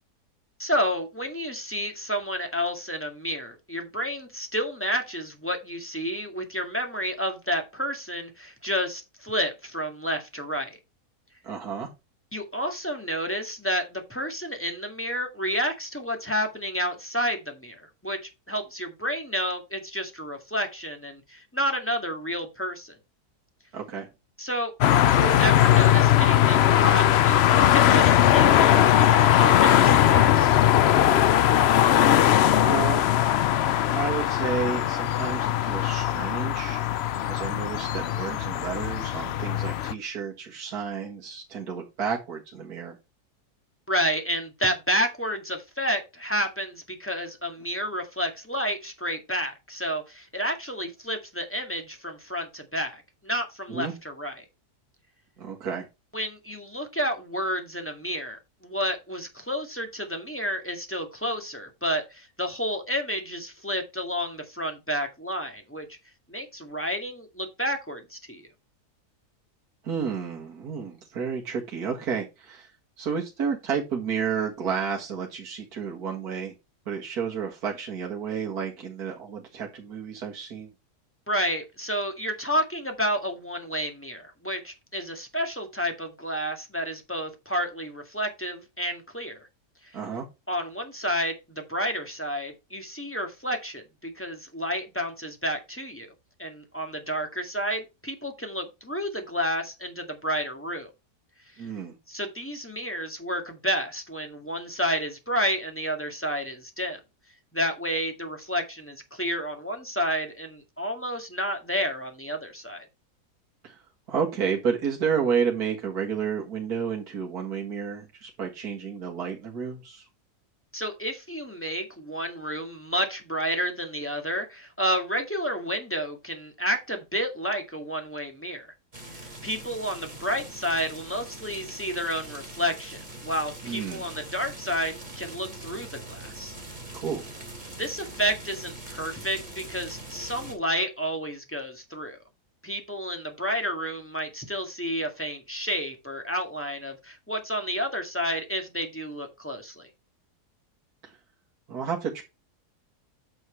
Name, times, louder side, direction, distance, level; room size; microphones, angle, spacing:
voice 1, 0.6-10.8 12.3-18.2 18.5-23.0 24.4-30.5 43.9-54.4 56.1-65.9 66.3-68.5 81.3-89.5 89.9-90.0 90.5-96.1 96.4-100.9 102.1-107.0 107.5-112.9 120.7-128.7 129.1-136.5 137.7-142.2 142.6-149.9, equal, 10° left, 1.9 m, -30 dB
voice 2, 11.4-11.9 23.7-24.1 32.6-33.1 33.9-36.8 37.2-43.0 53.7-53.9 55.4-55.9 69.8-72.7 73.0-76.5 76.9-80.7 89.9-90.3 101.6-101.9 113.6-113.8 114.1-120.0 133.6-134.0 136.9-137.2 151.0-151.1 151.7-152.2, right 6 dB, 65° right, 2.3 m, -31 dB
Residential Traffic, 24.8-39.9, left 11 dB, 85° left, 0.5 m, -20 dB
sound 1, 128.9-140.6, right 2 dB, 25° right, 3.2 m, -42 dB
9.2 x 6.3 x 3.2 m
omnidirectional pair, 1.7 m